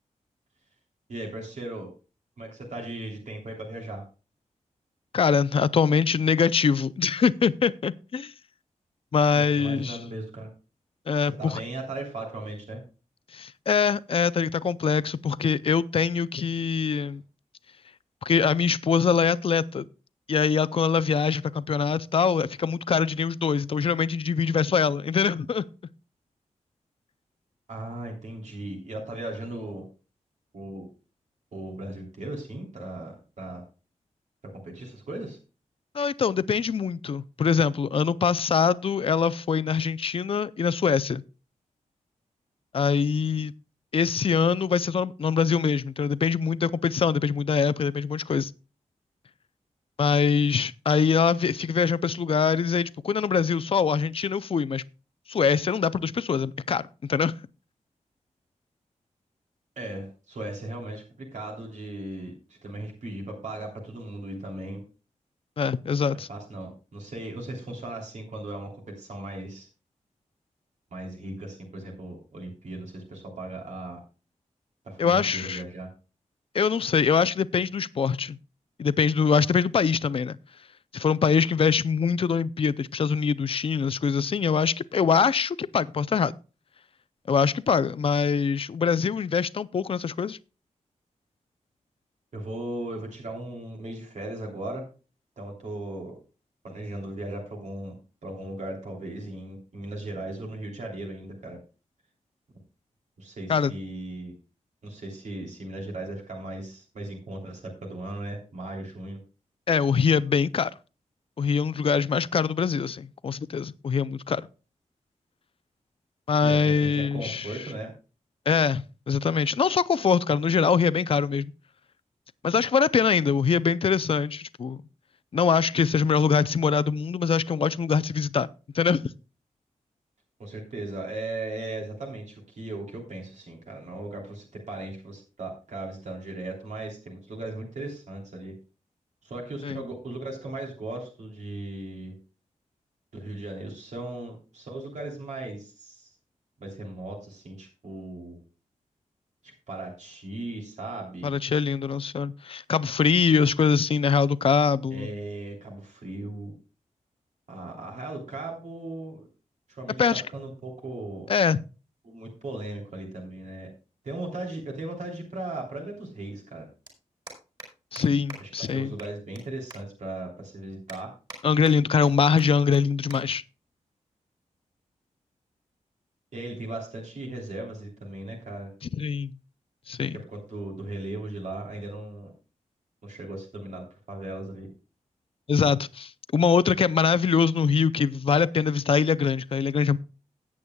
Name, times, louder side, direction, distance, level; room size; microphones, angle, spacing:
voice 1, 1.1-1.9 2.4-4.1 9.3-10.5 11.2-12.8 27.7-29.8 30.5-30.9 31.5-33.6 34.6-35.4 59.8-64.8 66.3-69.7 70.9-74.0 74.8-75.9 92.3-94.9 95.4-96.1 96.6-97.9 98.2-101.6 103.2-104.3 104.8-109.2 116.4-117.9 130.4-138.5 139.2-142.1 143.1-146.1 146.6-148.4 149.4-151.3 154.9-156.5 157.5-159.2 159.7-161.3 162.0-163.7 164.0-166.7 168.4-171.1 176.3-178.7 180.0-182.3 183.0-184.7, right 2 dB, 70° right, 3.1 m, -37 dB
voice 2, 5.1-8.3 9.1-10.0 11.1-11.6 13.3-17.2 18.2-19.8 20.3-25.6 35.9-41.2 42.7-43.5 43.9-48.5 50.0-54.8 55.3-56.8 57.1-57.3 65.6-66.3 75.0-75.6 76.5-78.4 78.8-80.4 80.9-86.3 87.3-90.4 103.5-103.7 109.7-110.7 111.4-114.4 116.3-117.5 118.5-121.4 122.4-124.8 125.3-128.5 128.7-129.1 139.6-139.8 151.2-155.1 160.0-160.2 161.3-161.6 167.9-168.9 171.4-173.4 178.9-179.3 179.9-180.2 185.5-190.0, left 6 dB, 45° left, 0.5 m, -23 dB
sound 1, 166.9-167.0 167.3-167.7 168.0-168.1 168.3-168.4 168.6-168.7 169.0-169.4 169.7-169.8 170.3-170.4 170.9-171.4 171.7-172.1 172.4-172.5 172.7-172.8 173.1-173.2 173.5-173.7 174.5-174.8, right 2 dB, 35° right, 4.6 m, -43 dB
17.5 x 8.6 x 2.3 m
wide cardioid pair, 170°, 13 cm